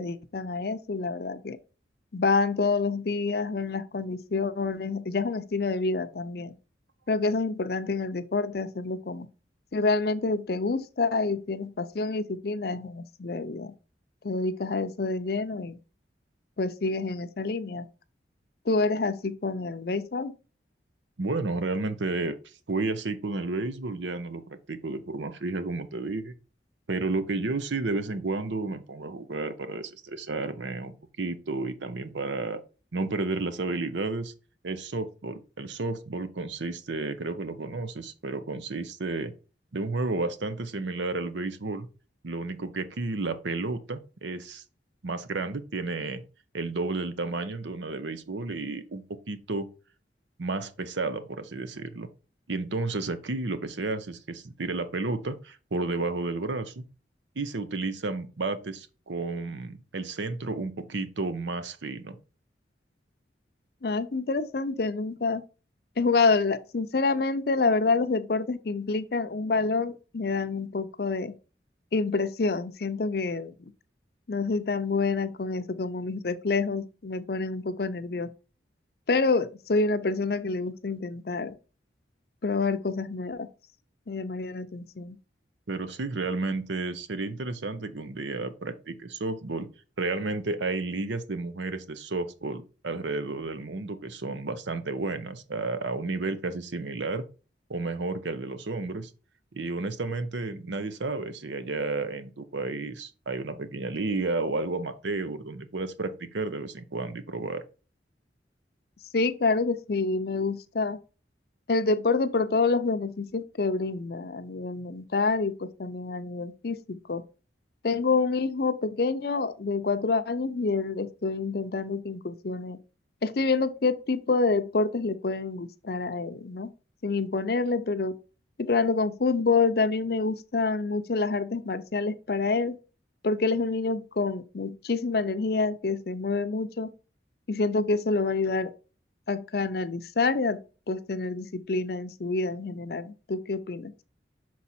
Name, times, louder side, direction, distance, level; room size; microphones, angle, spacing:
voice 1, 0.0-1.6 2.1-6.5 7.1-9.3 9.7-13.7 14.2-15.8 16.6-17.9 18.7-20.4 63.8-65.4 66.0-71.4 71.9-73.7 74.3-78.3 79.1-81.6 82.4-83.5 84.1-85.2 109.1-111.0 111.7-117.2 117.8-122.8 123.2-126.7 127.0-128.1 128.6-132.8 133.2-136.9 137.5-138.7 139.3-140.6 140.9-143.9, left 3 dB, 55° left, 0.5 m, -27 dB
voice 2, 21.2-22.4 22.7-26.3 26.9-30.9 31.2-32.6 32.9-34.3 34.6-39.3 39.7-41.9 42.2-44.6 45.0-46.2 46.5-49.7 50.4-52.1 52.5-56.8 57.4-62.2 85.7-89.7 90.0-97.2 97.7-99.1 99.5-107.6, right 3 dB, 80° right, 0.7 m, -32 dB
6.1 x 4.2 x 4.2 m
head